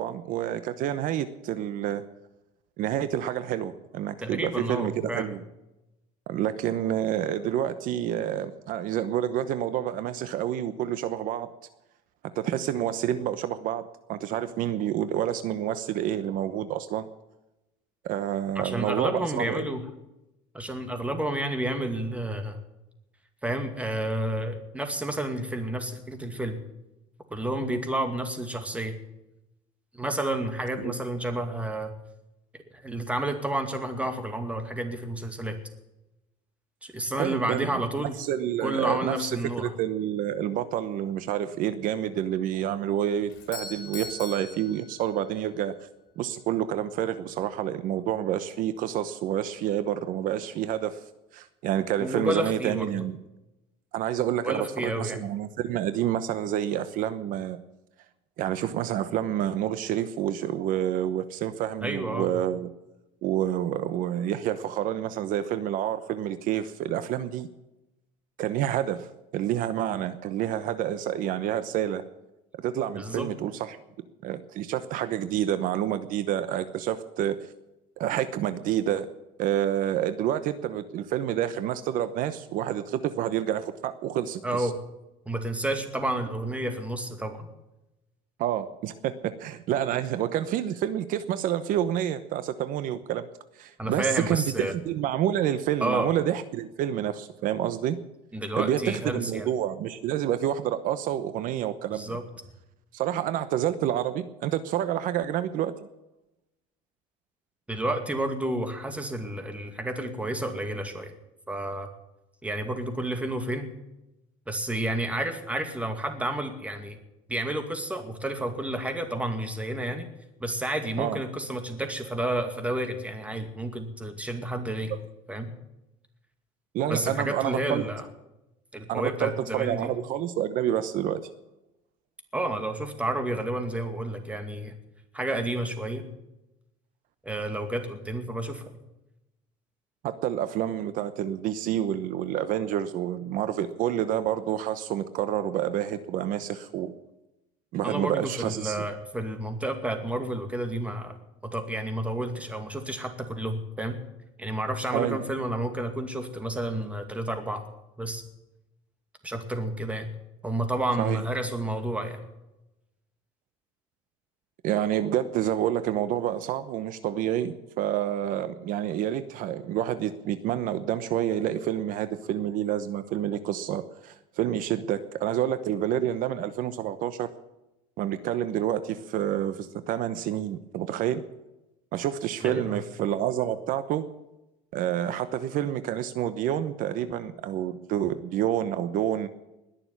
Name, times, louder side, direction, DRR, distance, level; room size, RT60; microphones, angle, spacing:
voice 1, 0.0-2.0 2.8-5.4 6.3-11.5 12.3-13.8 14.1-17.1 18.0-19.7 30.8-30.9 37.2-37.7 38.0-45.7 46.2-51.0 51.3-53.2 53.9-57.6 58.4-62.7 63.2-67.5 68.4-69.1 69.3-72.0 72.6-73.8 74.2-77.4 78.0-79.1 79.4-84.7 88.4-93.2 93.6-98.0 98.6-102.2 102.9-105.7 121.0-121.2 126.7-127.8 128.9-131.2 140.0-146.9 147.7-148.8 154.9-155.2 161.0-161.2 164.6-177.3 178.0-181.2 181.9-184.1 184.7-189.3, right 11 dB, 60° right, 12 dB, 1.0 m, -28 dB
voice 2, 4.2-5.3 18.6-19.8 20.5-22.6 23.4-26.6 27.3-29.0 29.9-31.9 32.8-35.6 36.8-38.2 38.6-39.7 52.0-52.9 54.4-55.2 61.8-62.3 72.9-73.3 84.4-84.8 85.3-87.5 93.8-94.7 95.8-96.1 98.3-99.5 101.9-102.2 107.7-111.1 111.5-111.9 112.4-113.7 114.5-117.0 117.3-120.1 120.4-124.9 125.3-125.5 126.9-128.0 128.7-129.9 132.3-134.7 135.1-136.1 137.2-138.6 147.8-151.2 151.4-154.0 154.4-157.6 158.0-158.2 159.2-160.1 160.4-162.3 182.4-182.8, right 1 dB, 10° right, 6 dB, 2.3 m, -30 dB
Doorbell, 43.3-45.5, left 4 dB, 60° left, 5.9 m, -41 dB
20.5 x 7.0 x 9.7 m, 0.93 s
cardioid pair, 130°, 16 cm